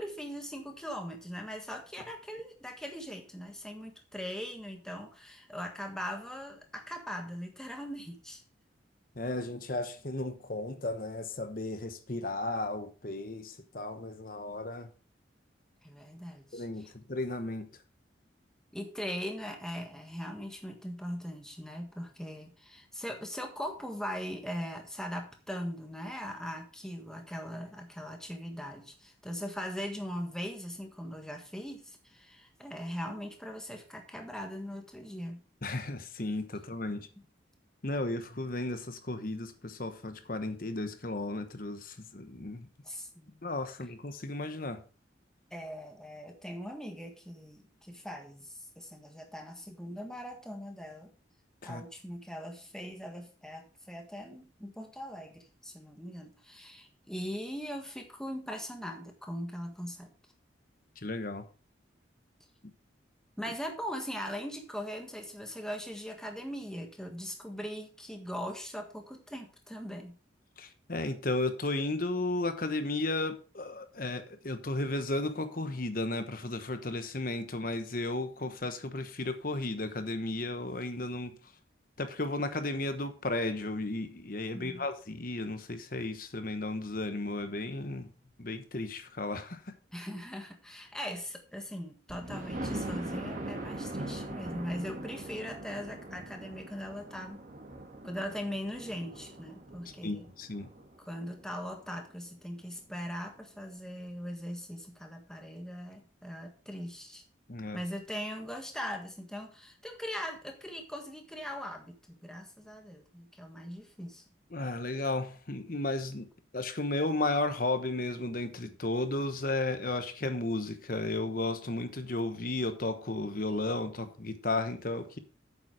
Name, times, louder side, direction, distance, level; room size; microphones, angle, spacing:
voice 1, 0.0-8.4 15.8-16.9 18.7-35.4 42.8-43.4 45.5-51.1 51.6-60.1 63.4-70.2 84.5-84.8 89.9-97.4 98.0-100.3 101.0-107.2 107.7-114.2, equal, 5° left, 1.5 m, -40 dB
voice 2, 9.2-14.9 16.5-17.6 35.6-37.1 37.8-42.7 43.4-44.8 51.6-51.8 61.0-61.4 70.6-81.3 82.0-88.1 88.4-89.6 100.0-100.7 107.5-107.8 114.5-116.3 116.5-125.2, left 2 dB, 45° left, 1.1 m, -34 dB
Thunder, 92.1-101.8 102.4-102.5 102.9-103.0 103.2-103.3, right 1 dB, 40° right, 1.9 m, -41 dB
8.8 x 7.2 x 4.8 m
head